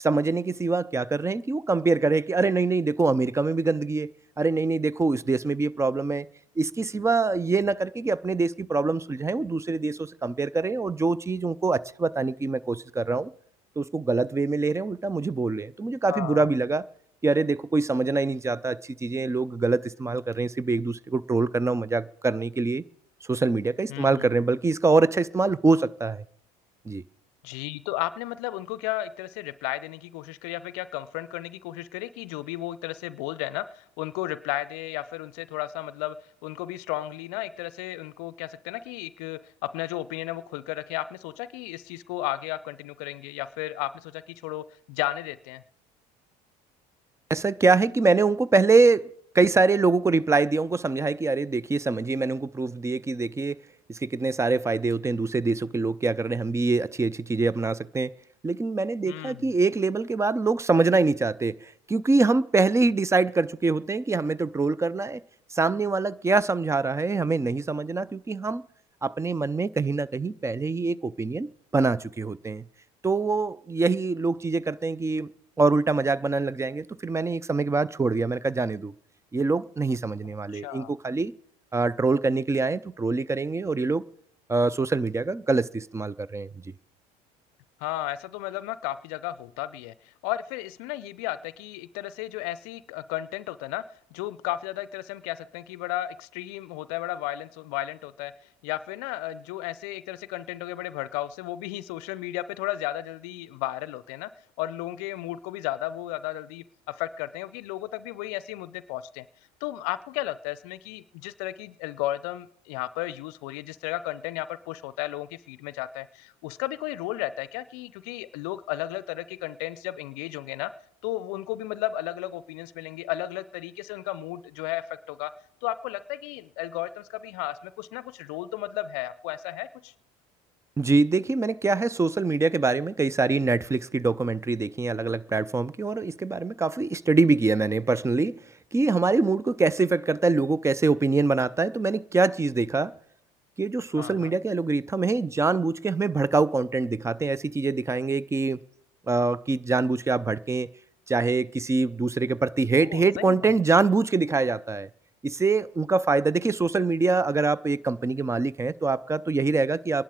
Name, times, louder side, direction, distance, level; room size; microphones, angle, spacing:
voice 1, 0.0-4.1 4.4-6.3 6.6-13.3 13.8-16.9 17.2-22.8 23.3-26.2 26.9-27.0 47.3-49.1 49.3-53.6 53.9-58.1 58.4-65.2 65.5-68.6 69.0-72.6 73.0-75.3 75.6-78.9 79.3-81.3 81.7-84.0 84.5-86.5 130.8-138.4 138.7-142.9 143.6-148.6 149.1-150.7 151.1-154.9 155.2-160.0, right 3 dB, 15° right, 0.4 m, -24 dB
voice 2, 16.1-16.5 23.9-24.2 27.4-36.2 36.4-45.6 59.1-59.4 80.5-80.9 87.8-93.8 94.1-98.3 98.6-104.3 104.6-109.3 109.6-120.7 121.0-125.3 125.6-129.9 143.9-144.3 152.8-153.5, left 15 dB, 70° left, 0.5 m, -34 dB
26.0 x 11.0 x 3.7 m
hypercardioid pair, 65°, 21 cm